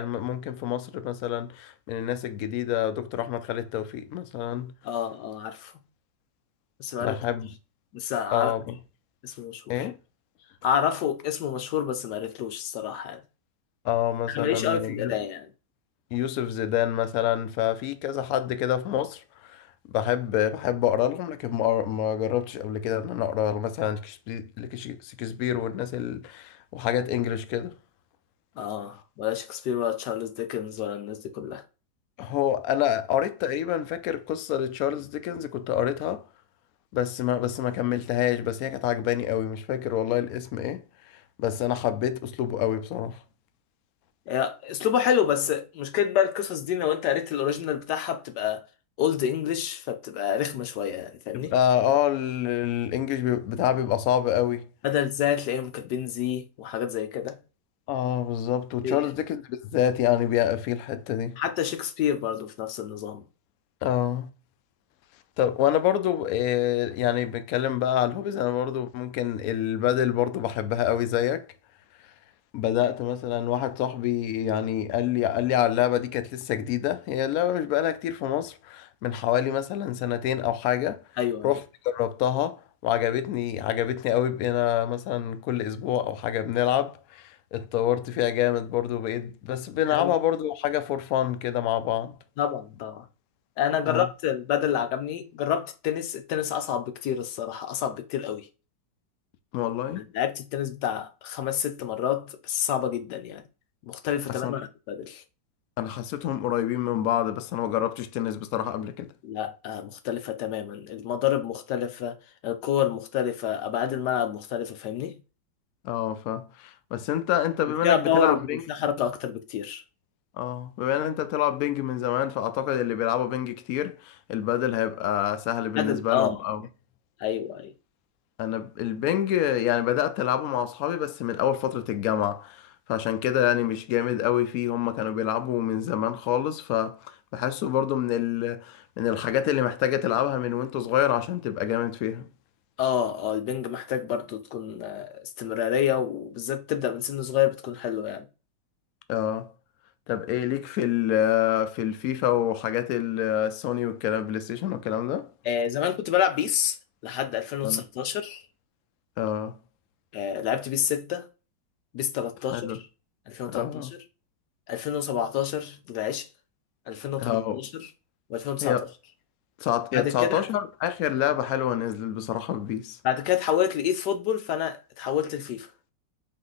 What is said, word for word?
م ممكن في مصر مثلًا من الناس الجديدة دكتور أحمد خالد توفيق مثلًا. آه، آه عارفه. بس ما باحب عرفتوش، بس آه أعرف ب اسمه مشهور. إيه؟ أعرفه اسمه مشهور بس ما قريتلوش الصراحة يعني. آه أنا ما ليش أوي في مثلًا يو القراية يعني. يوسف زيدان مثلًا، ففي كذا حد كده في مصر باحب باحب أقرا لهم، لكن ما ما جربتش قبل كده إن أنا أقرا مثلًا شكسبي لكش شكسبير والناس ال وحاجات English كده. آه، ولا شكسبير ولا تشارلز ديكنز ولا الناس دي كلها. هو أنا قريت تقريبًا فاكر قصة لتشارلز ديكنز كنت قريتها، بس ما بس ما كملتهاش، بس هي كانت عجباني أوي، مش فاكر والله الاسم إيه، بس أنا حبيت أسلوبه أوي بصراحة. هي اسلوبه حلو، بس مشكلة بقى القصص دي لو انت قريت الاوريجينال بتاعها بتبقى اولد انجلش، فبتبقى رخمة شوية يعني، بيبقى فاهمني؟ اه ال- الانجليش بي- بتاعها بيبقى صعب قوي. بدل زي تلاقيهم كاتبين زي وحاجات زي كده. اه بالظبط، وتشارلز إيه. ديكنز بالذات يعني بيبقى فيه الحتة دي. حتى شكسبير برضو في نفس النظام. اه. طب وانا برضو آه يعني بتكلم بقى على الهوبيز، انا برضو ممكن البادل برضو بحبها قوي زيك. بدأت مثلا واحد صاحبي يعني قال لي قال لي على اللعبة دي، كانت لسه جديدة، هي اللعبة مش بقالها كتير في مصر، من حوالي مثلا سنتين او حاجة. ايوه ايوه. رحت جربتها وعجبتني عجبتني قوي، بقينا مثلا كل اسبوع او حاجة بنلعب. اتطورت فيها جامد برضو، بقيت بس بنلعبها ايوه برضو حاجة فور فان كده مع بعض. طبعا طبعا. انا اه. جربت البادل اللي عجبني، جربت التنس. التنس اصعب بكتير الصراحة، اصعب بكتير قوي. والله. لعبت التنس بتاع خمس ست مرات بس صعبة جدا يعني، مختلفة تماما عن اصلا البادل. انا حسيتهم قريبين من بعض، بس انا ما جربتش تنس بصراحة قبل كده. لا آه، مختلفة تماما، المضارب مختلفة، الكور مختلفة، أبعاد الملعب مختلفة، فاهمني؟ اه ف بس انت انت بما وفيها انك باور بتلعب بينج. وفيها حركة أكتر بكتير. اه بما ان انت بتلعب بينج من زمان، فاعتقد اللي بيلعبوا بينج كتير البادل هيبقى سهل عدد بالنسبة لهم اه. اوي. أيوه أيوه. انا ب- البينج يعني بدأت العبه مع اصحابي بس من اول فترة الجامعة، فعشان كده يعني مش جامد قوي فيه، هم كانوا بيلعبوا من زمان خالص، فبحسه برضو من ال... من الحاجات اللي محتاجة تلعبها من وانت صغير عشان تبقى جامد فيها. اه اه، البنج محتاج برضو تكون آه، استمرارية، وبالذات تبدأ من سن صغير بتكون حلوة يعني. اه. طب ايه ليك في ال في الفيفا وحاجات ال- السوني والكلام بلاي ستيشن والكلام ده؟ آه زمان كنت بلعب بيس لحد اه. ألفين وتسعتاشر. اه. آه لعبت بيس ستة، بيس حلو. تلتاشر، اه. ألفين وتلتاشر، ألفين وسبعتاشر دي العشق، اه. ألفين وتمنتاشر هي و2019. بعد كده، تسعتاشر اخر لعبة حلوة نزلت بصراحة في بيس. بعد كده اتحولت لايد فوتبول، فانا اتحولت لفيفا.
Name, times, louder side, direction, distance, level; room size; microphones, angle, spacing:
voice 1, 0.0-4.7 7.0-7.5 8.3-8.6 9.7-10.0 13.8-15.1 16.1-19.6 19.9-27.7 32.2-36.2 36.9-40.8 41.4-43.2 51.3-54.6 57.9-61.4 63.8-64.3 65.4-71.5 72.5-81.0 81.4-92.1 93.9-94.1 99.5-100.0 104.4-104.5 105.8-109.1 115.8-118.6 120.4-126.6 128.4-142.3 149.1-149.5 150.1-155.3 157.6-157.8 159.2-159.6 162.5-162.8 163.5-163.9 167.2-167.6 168.6-168.9 169.6-173.0, left 11 dB, 85° left, 0.7 m, -27 dB
voice 2, 4.8-5.7 6.8-7.2 7.9-8.5 9.2-9.9 10.6-13.2 14.3-15.5 28.6-31.6 44.3-48.6 49.0-51.5 54.8-57.4 58.8-59.0 61.4-63.2 81.2-81.6 89.9-90.1 92.4-93.1 93.6-98.5 100.0-103.4 103.8-105.2 109.2-112.2 112.4-115.2 117.8-119.8 125.8-126.4 127.2-127.7 142.8-148.3 155.5-156.8 157.0-158.4 160.1-161.3 161.9-162.8 163.3-163.8 164.7-166.3 166.9-167.9 168.3-168.8 169.9-170.4 173.0-175.7, left 9 dB, 70° left, 1.1 m, -28 dB
3.8 x 3.2 x 3.9 m
omnidirectional pair, 2.1 m